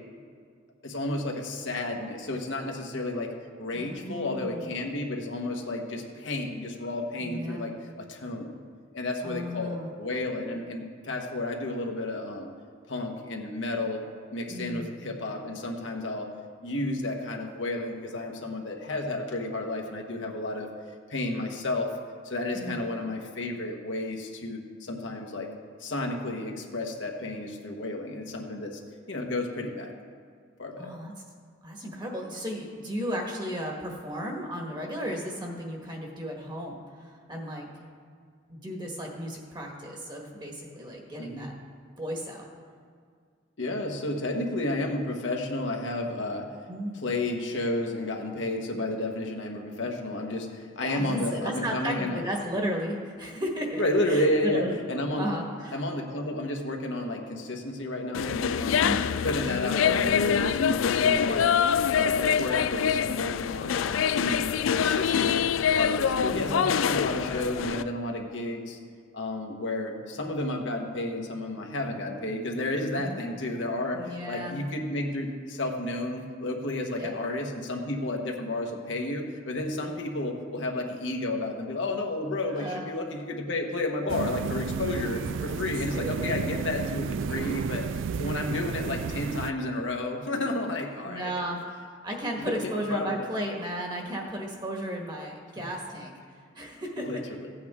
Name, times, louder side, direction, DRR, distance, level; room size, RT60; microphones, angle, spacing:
voice 1, 0.8-8.6 8.9-12.5 12.9-14.0 14.3-16.3 16.6-20.7 21.1-21.9 22.2-25.5 25.8-28.8 29.1-29.9 30.6-30.9 41.2-41.5 43.6-46.6 46.9-52.2 53.8-55.4 55.7-58.9 59.2-63.8 64.2-65.4 65.7-68.8 69.1-91.3 92.5-93.3 97.0-97.5, left 2 dB, 65° left, 1 dB, 1.2 m, -32 dB
voice 2, 3.7-4.7 7.2-7.7 9.2-9.9 14.5-14.9 22.5-22.9 30.8-31.1 31.6-37.7 38.5-41.5 42.0-42.4 46.7-47.0 50.8-53.8 54.1-54.7 55.0-55.8 58.8-59.1 66.2-66.9 73.0-73.2 73.9-74.6 77.0-77.1 82.5-82.9 85.5-85.6 85.9-86.5 88.2-88.4 91.0-91.6 92.0-96.2 96.5-97.2, equal, 25° right, 0 dB, 1.5 m, -34 dB
sound 1, 58.1-67.8, left 7 dB, 85° left, 0.4 m, -25 dB
sound 2, 84.1-89.5, right 6 dB, 70° right, 0.3 m, -32 dB
15.5 x 8.6 x 3.6 m, 2.1 s
head